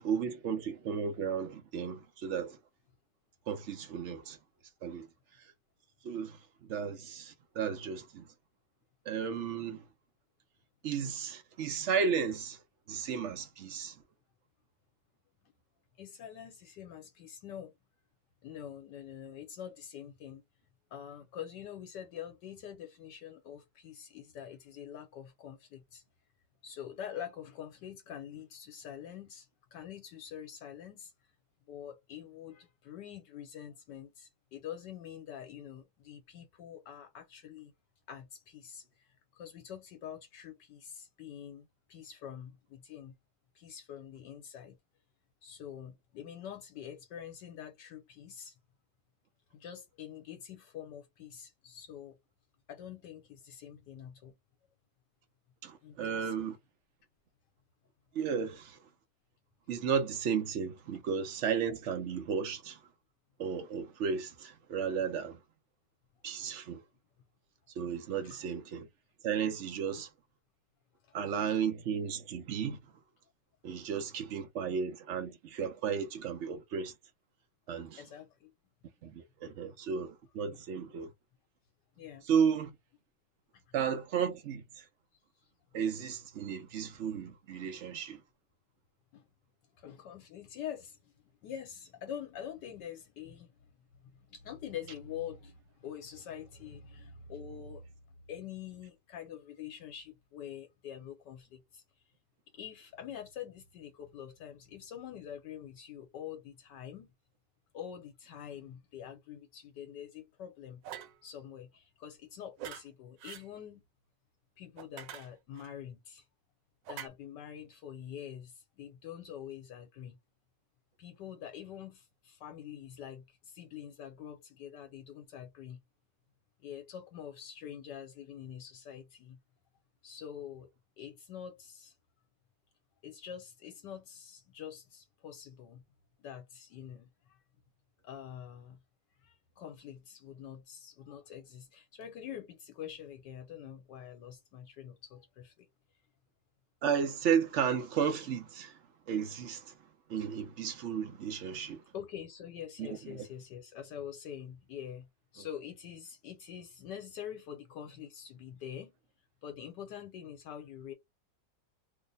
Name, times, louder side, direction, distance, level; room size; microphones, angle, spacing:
voice 1, 0.0-2.6 3.5-4.4 4.8-5.1 6.0-8.3 9.1-9.8 10.8-12.6 12.9-14.0 55.6-56.6 58.1-58.8 59.7-62.8 63.4-65.4 66.2-66.8 67.8-68.9 69.2-70.1 71.1-72.8 73.6-76.9 77.7-78.0 79.0-81.1 82.3-82.7 83.7-84.8 85.7-88.2 146.8-148.8 149.1-149.7 150.1-151.8 152.8-153.2, right 7 dB, 65° right, 0.7 m, -34 dB
voice 2, 16.0-17.7 18.4-20.4 20.9-26.0 26.6-31.1 31.7-37.7 38.1-43.1 43.5-44.8 45.4-48.5 49.5-52.2 52.7-54.3 55.8-56.5 68.1-68.4 69.9-70.0 71.1-71.2 78.0-78.5 79.5-79.6 81.0-81.1 82.0-82.3 83.5-83.6 89.1-89.3 89.8-91.1 91.4-93.5 94.0-97.9 98.3-101.8 102.5-107.1 107.7-110.8 111.2-113.8 114.6-116.3 116.9-120.2 121.0-125.8 126.6-129.4 130.0-130.7 131.0-131.9 133.0-135.8 136.2-137.4 138.0-138.8 139.2-145.7 151.9-155.1 155.3-158.9 159.4-160.9, left 9 dB, 75° left, 1.3 m, -46 dB
sound 1, 110.8-111.2 112.6-112.8 113.2-113.4 114.8-115.7 116.8-117.1, right 11 dB, 80° right, 1.3 m, -44 dB
3.1 x 2.1 x 3.9 m
omnidirectional pair, 2.0 m